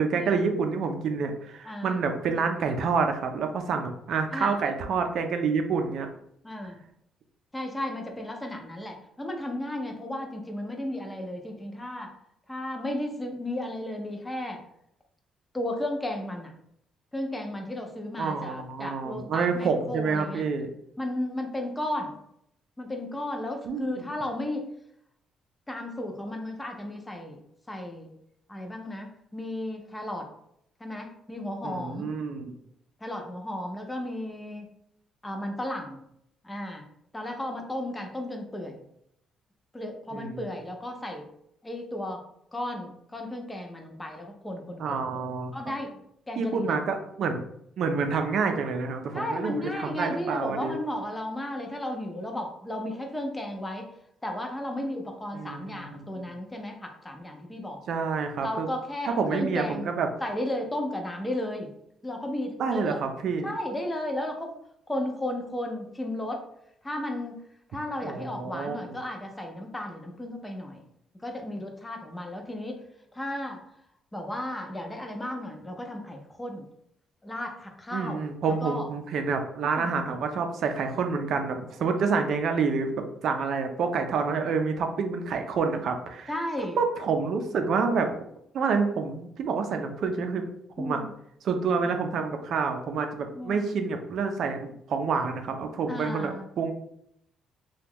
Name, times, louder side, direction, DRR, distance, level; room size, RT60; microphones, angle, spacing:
voice 1, 0.0-6.1 18.2-20.7 23.7-24.0 31.6-32.5 40.1-40.4 44.8-45.5 46.4-47.4 47.8-50.8 55.3-56.2 57.9-58.7 59.2-60.1 62.6-63.5 68.0-68.8 77.9-82.9 83.2-86.3 86.8-88.1 88.5-90.5 90.8-91.0 91.4-96.7, right 5 dB, 60° right, 6 dB, 0.5 m, -28 dB
voice 2, 1.6-2.0 4.3-4.6 6.4-6.8 7.5-12.1 12.5-14.6 15.5-16.5 17.1-20.5 21.0-22.2 22.8-24.7 25.7-27.4 27.7-28.1 28.5-30.3 30.8-32.1 33.0-34.7 35.2-36.0 36.4-36.8 37.1-38.8 39.7-41.3 41.6-42.2 42.5-45.0 45.5-46.8 49.1-53.9 54.2-57.8 58.4-59.9 60.2-61.7 62.0-63.0 63.4-64.5 64.9-66.4 66.8-67.3 67.7-70.8 71.2-72.8 73.1-73.6 74.1-76.7 77.2-78.9 79.6-79.9 86.3-86.8 87.6-87.7 90.8-91.1 91.8-91.9 93.3-93.7 95.9-96.5, left 1 dB, 10° left, 2 dB, 0.6 m, -34 dB
2.9 x 2.3 x 3.5 m, 0.74 s
cardioid pair, 105°, 0 cm